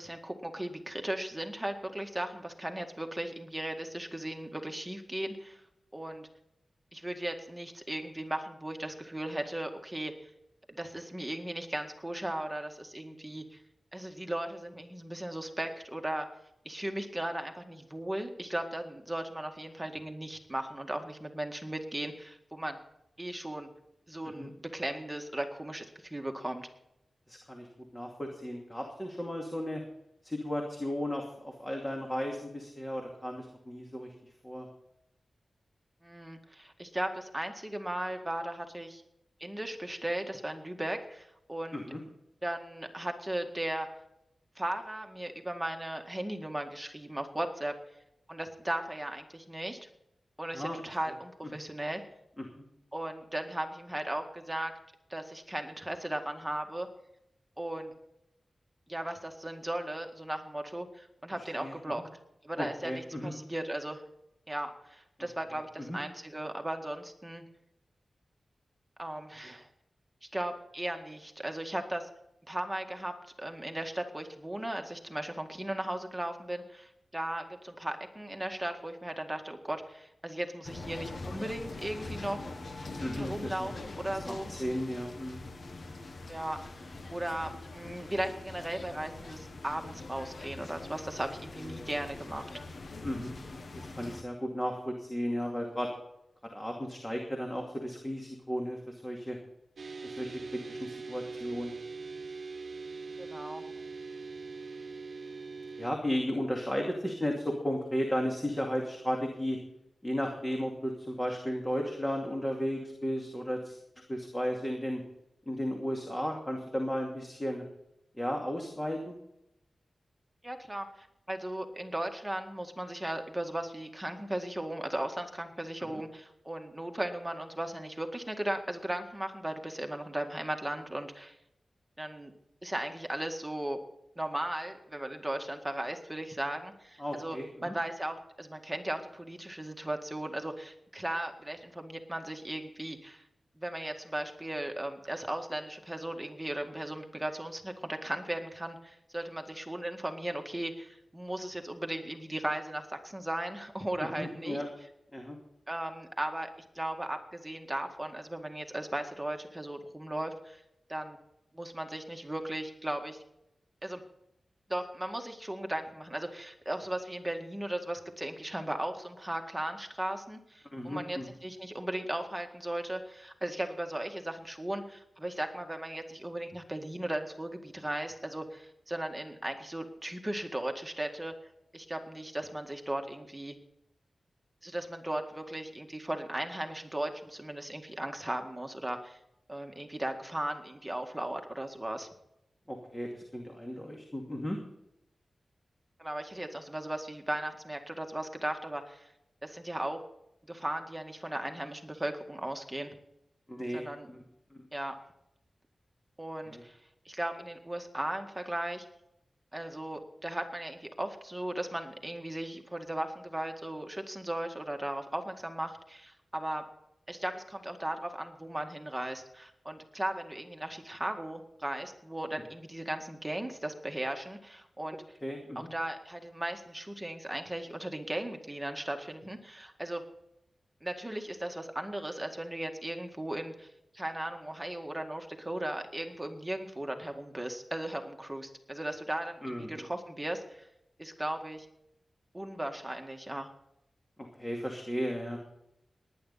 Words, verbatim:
bisschen gucken, okay, wie kritisch sind halt wirklich Sachen, was kann jetzt wirklich irgendwie realistisch gesehen wirklich schiefgehen. Und ich würde jetzt nichts irgendwie machen, wo ich das Gefühl hätte, okay, das ist mir irgendwie nicht ganz koscher oder das ist irgendwie, also die Leute sind mir irgendwie so ein bisschen suspekt oder ich fühle mich gerade einfach nicht wohl. Ich glaube, da sollte man auf jeden Fall Dinge nicht machen und auch nicht mit Menschen mitgehen, wo man eh schon so ein beklemmendes oder komisches Gefühl bekommt. Das kann ich gut nachvollziehen. Gab es denn schon mal so eine Situation auf, auf all deinen Reisen bisher oder kam es noch nie so richtig vor? Hm, Ich glaube, das einzige Mal war, da hatte ich Indisch bestellt, das war in Lübeck. Und Mhm. dann hatte der Fahrer mir über meine Handynummer geschrieben auf WhatsApp. Und das darf er ja eigentlich nicht. Und ist ja Ah, total verstehe. Mhm. unprofessionell. Mhm. Und dann habe ich ihm halt auch gesagt, dass ich kein Interesse daran habe. Und ja, was das denn solle, so nach dem Motto. Und habe den auch Verstehe. Mhm. geblockt. Aber da ist ja Okay. nichts Mhm. passiert. Also ja, das war, glaube Okay. ich, das Mhm. Einzige. Aber ansonsten, ähm, ich glaube eher nicht. Also ich habe das ein paar Mal gehabt ähm, in der Stadt, wo ich wohne, als ich zum Beispiel vom Kino nach Hause gelaufen bin. Da gibt es so ein paar Ecken in der Stadt, wo ich mir halt dann dachte, oh Gott, also jetzt muss ich hier nicht unbedingt irgendwie noch Mhm. Das rumlaufen oder so. macht Sinn, ja. Mhm. Ja, oder mh, vielleicht generell bei Reisen dieses abends rausgehen oder sowas, das habe ich irgendwie nie gerne gemacht. Mhm. Das kann ich sehr gut nachvollziehen, ja, weil gerade gerade abends steigt ja dann auch so das Risiko, ne, für solche für solche kritischen Situationen. Genau. Ja, wie unterscheidet sich denn jetzt so konkret deine Sicherheitsstrategie, je nachdem, ob du zum Beispiel in Deutschland unterwegs bist oder jetzt beispielsweise in den in den U S A? Kannst du da mal ein bisschen, ja, ausweiten? Ja, klar. Also in Deutschland muss man sich ja über sowas wie Krankenversicherung, also Auslandskrankenversicherung Mhm. und Notfallnummern und sowas ja nicht wirklich eine Gedan also Gedanken machen, weil du bist ja immer noch in deinem Heimatland und dann ist ja eigentlich alles so normal, wenn man in Deutschland verreist, würde ich sagen. Ah, Also okay. man Mhm. weiß ja auch, also man kennt ja auch die politische Situation. Also klar, vielleicht informiert man sich irgendwie, wenn man jetzt zum Beispiel ähm, als ausländische Person irgendwie oder eine Person mit Migrationshintergrund erkannt werden kann, sollte man sich schon informieren, okay, muss es jetzt unbedingt irgendwie die Reise nach Sachsen sein oder halt Mhm. nicht. Ja. Mhm. Ähm, aber ich glaube, abgesehen davon, also wenn man jetzt als weiße deutsche Person rumläuft, dann muss man sich nicht wirklich, glaube ich, also doch, man muss sich schon Gedanken machen. Also auch sowas wie in Berlin oder sowas gibt es ja irgendwie scheinbar auch so ein paar Clanstraßen, wo man Mhm. jetzt Mhm. sich nicht unbedingt aufhalten sollte. Also ich glaube über solche Sachen schon, aber ich sag mal, wenn man jetzt nicht unbedingt nach Berlin oder ins Ruhrgebiet reist, also sondern in eigentlich so typische deutsche Städte, ich glaube nicht, dass man sich dort irgendwie, so dass man dort wirklich irgendwie vor den einheimischen Deutschen zumindest irgendwie Angst haben muss oder ähm, irgendwie da Gefahren irgendwie auflauert oder sowas. Okay, das klingt einleuchtend. Mhm. Genau, aber ich hätte jetzt auch über sowas wie Weihnachtsmärkte oder sowas gedacht, aber das sind ja auch Gefahren, die ja nicht von der einheimischen Bevölkerung ausgehen, Ne. sondern Mhm. Mhm. ja. Und Ne. ich glaube, in den U S A im Vergleich, also da hört man ja irgendwie oft so, dass man irgendwie sich vor dieser Waffengewalt so schützen sollte oder darauf aufmerksam macht. Aber ich glaube, es kommt auch darauf an, wo man hinreist. Und klar, wenn du irgendwie nach Chicago reist, wo dann irgendwie diese ganzen Gangs das beherrschen und Okay. auch Mhm. da halt die meisten Shootings eigentlich unter den Gangmitgliedern stattfinden. Also natürlich ist das was anderes, als wenn du jetzt irgendwo in, keine Ahnung, Ohio oder North Dakota irgendwo im Nirgendwo dann herum bist, also herumcruist. Also dass du da dann irgendwie Mhm. getroffen wirst, ist, glaube ich, unwahrscheinlich, ja. Okay, verstehe, ja.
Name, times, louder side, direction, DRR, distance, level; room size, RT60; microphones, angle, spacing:
voice 1, 0.0-5.6 5.9-6.3 6.9-10.3 10.7-13.6 13.9-16.3 16.7-22.8 23.2-23.7 24.1-26.7 36.0-39.0 39.4-41.8 42.4-43.9 44.6-47.7 48.3-49.8 50.4-52.0 52.9-54.7 55.1-56.9 57.6-57.9 58.9-62.0 62.4-64.0 64.5-67.4 69.0-69.7 70.3-72.1 72.5-82.4 83.2-84.5 86.3-92.5 103.2-103.6 120.4-131.4 132.0-132.3 132.6-133.8 134.2-143.2 143.6-154.6 155.7-156.5 156.8-160.6 160.9-161.2 161.5-163.2 163.8-164.0 164.7-181.3 181.7-183.5 184.6-189.2 189.5-192.1 196.0-199.1 199.4-200.0 200.5-202.9 203.7-204.1 204.7-204.9 206.2-206.8 207.1-208.8 209.5-216.6 217.1-225.0 225.6-230.0 230.8-233.7 233.9-240.7 241.0-241.7 242.3-243.5, right 1 dB, 15° right, 4 dB, 2.0 m, -37 dB
voice 2, 27.3-27.7 27.9-29.8 30.2-34.1 34.4-34.7 41.7-42.0 50.5-50.8 52.4-52.6 61.6-61.7 62.6-63.3 65.9-66.0 83.0-83.7 84.3-85.4 93.0-93.3 93.8-95.9 96.5-99.4 100.0-101.7 105.8-109.6 110.0-113.8 114.1-115.0 115.5-117.6 118.2-119.1 125.9-126.0 137.0-137.7 154.0-154.7 155.1-155.4 170.7-171.3 192.7-194.6 203.5-204.2 204.5-204.6 206.5-206.6 225.2-225.7 239.4-239.8 244.2-245.4, equal, 15° left, 1 dB, 2.4 m, -34 dB
sound 1, 80.6-94.2, left 3 dB, 60° left, 1.3 m, -43 dB
sound 2, 99.8-105.9, right 4 dB, 65° right, 1.1 m, -42 dB
19.0 x 10.5 x 4.1 m, 0.83 s
wide cardioid pair, 80°, 0 cm